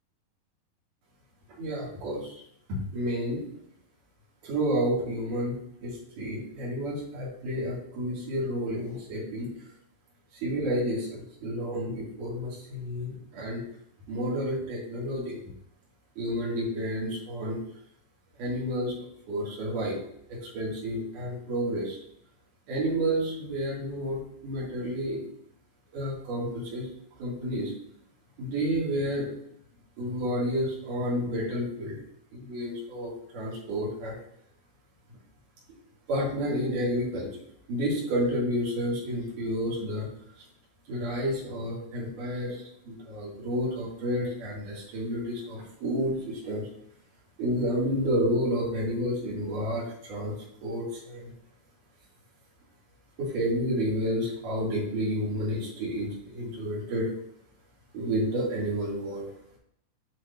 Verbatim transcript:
Yeah, of course. I mean, throughout human history, animals have played a crucial role in shaping civilizations long before machine and modern technology. Human depends on animals for survival, expansion, and progress. Animals were not materially uh, compensa- companies. They were warriors on battlefield, means of transport, and partner in agriculture. These contributions influenced the rise of empires, the growth of trade, and the stability of food systems. Examine the role of animals in war, transports, and farming reveals how deeply human history is intertwined with the animal world.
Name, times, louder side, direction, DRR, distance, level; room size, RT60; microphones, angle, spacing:
voice 1, 1.6-2.4 2.7-3.4 4.4-5.9 6.2-9.5 10.4-13.6 14.1-15.4 16.2-17.6 18.4-18.9 19.3-20.0 20.3-22.0 22.7-25.2 25.9-26.9 27.2-27.7 28.4-29.3 30.0-32.0 32.3-34.2 36.1-37.3 37.7-40.1 40.9-46.7 47.4-50.3 50.6-51.3 53.2-57.1 57.9-59.3, equal, 55° right, -6 dB, 3.8 m, -30 dB
8.3 x 6.2 x 2.7 m, 0.73 s
omnidirectional pair, 4.5 m